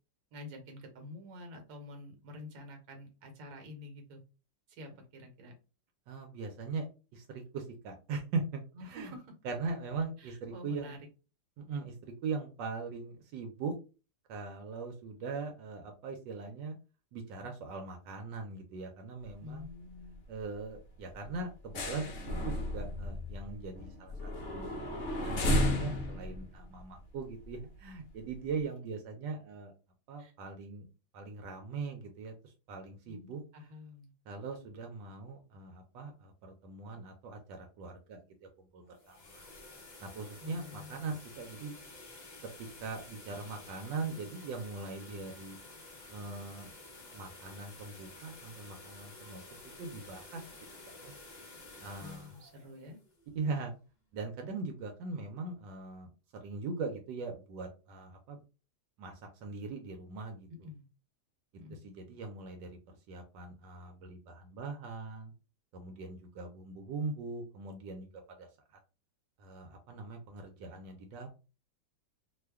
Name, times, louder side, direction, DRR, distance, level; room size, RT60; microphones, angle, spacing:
voice 1, 0.3-4.2 4.7-5.5 8.8-9.2 10.2-11.0 19.4-20.2 28.5-28.7 30.2-30.3 33.1-34.1 40.4-41.0 52.0-53.0 60.6-60.8 61.6-61.9, left 2 dB, 65° right, 4 dB, 1.4 m, -48 dB
voice 2, 6.1-6.9 7.1-9.1 9.4-11.0 11.6-13.7 14.3-16.7 17.1-19.7 20.3-24.7 25.2-29.7 30.1-30.9 31.1-33.4 34.3-39.4 40.0-41.7 42.6-45.6 46.1-46.7 47.1-50.4 51.0-51.1 51.8-52.3 53.3-53.7 54.1-56.1 56.4-58.4 59.0-60.5 61.7-65.3 65.7-68.5 69.4-71.3, right 4 dB, 85° right, 3 dB, 1.3 m, -40 dB
sound 1, 19.2-19.7 20.0-20.2 20.5-20.7 21.1-27.8 28.3-28.4, left 1 dB, 60° left, 0.7 m, -34 dB
sound 2, 38.8-53.7, left 2 dB, 85° left, 0.4 m, -52 dB
3.0 x 2.2 x 3.4 m, 0.32 s
omnidirectional pair, 1.9 m